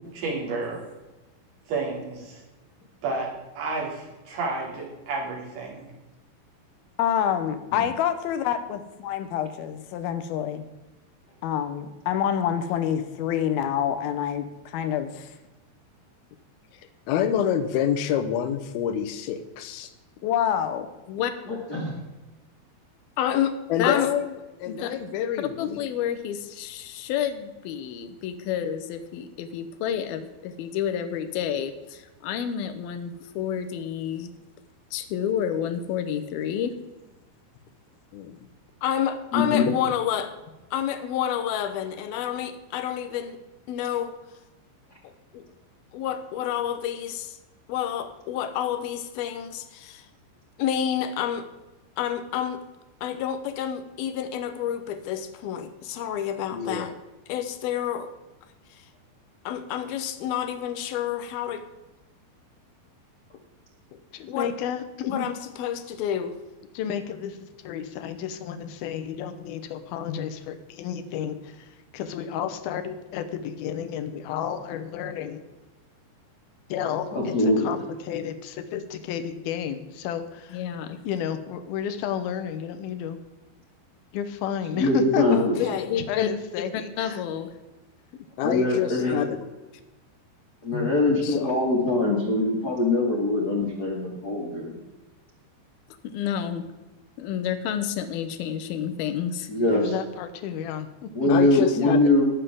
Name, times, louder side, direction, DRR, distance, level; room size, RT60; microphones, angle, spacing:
voice 1, 0.1-0.8 1.7-2.4 3.0-5.9, right 3 dB, 75° right, -3 dB, 5.1 m, -31 dB
voice 2, 7.0-10.7 11.4-15.4 17.1-19.9 20.2-21.3 23.2-34.3 34.9-36.7 38.1-38.5 38.8-40.4 40.7-43.4 43.7-44.1 45.3-45.4 45.9-47.4 47.7-50.0 50.6-51.5 52.0-52.6 53.0-56.9 57.3-58.1 59.5-61.6 63.9-66.4 66.7-67.4 67.6-71.4 71.9-75.4 76.7-77.8 78.0-83.2 84.1-87.5 88.4-89.4 90.7-91.5 96.1-96.6 97.2-102.0, left 9 dB, 75° left, 9 dB, 2.4 m, -29 dB
voice 3, 21.4-21.8 39.3-39.7 77.1-77.7 84.7-85.5 88.4-89.2 90.6-94.7 99.5-99.9 101.1-102.2, left 2 dB, 35° left, -4 dB, 1.5 m, -23 dB
20.5 x 7.0 x 3.7 m, 1.1 s
omnidirectional pair, 5.2 m